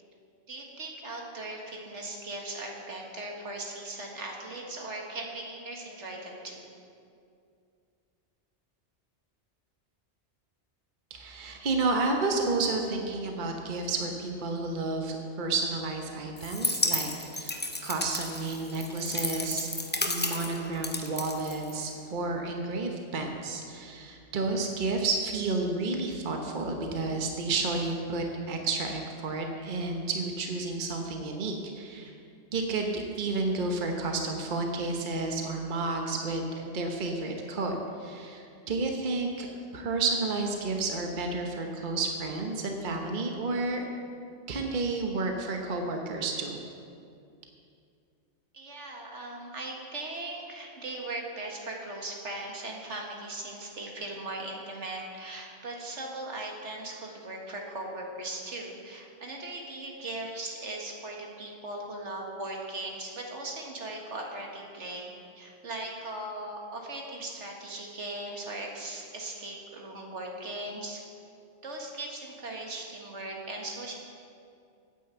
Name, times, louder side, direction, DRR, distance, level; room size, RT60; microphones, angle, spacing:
voice 1, 0.5-6.7 48.5-71.0 71.6-73.9, right 2 dB, 75° right, 0 dB, 1.9 m, -39 dB
voice 2, 11.1-19.7 20.1-32.1 32.5-39.5 39.7-43.8 44.5-46.6, right 3 dB, 45° right, 2 dB, 1.1 m, -31 dB
sound 1, 16.4-22.1, left 2 dB, 15° left, 0.4 m, -33 dB
9.6 x 8.7 x 7.9 m, 2.4 s
omnidirectional pair, 1.2 m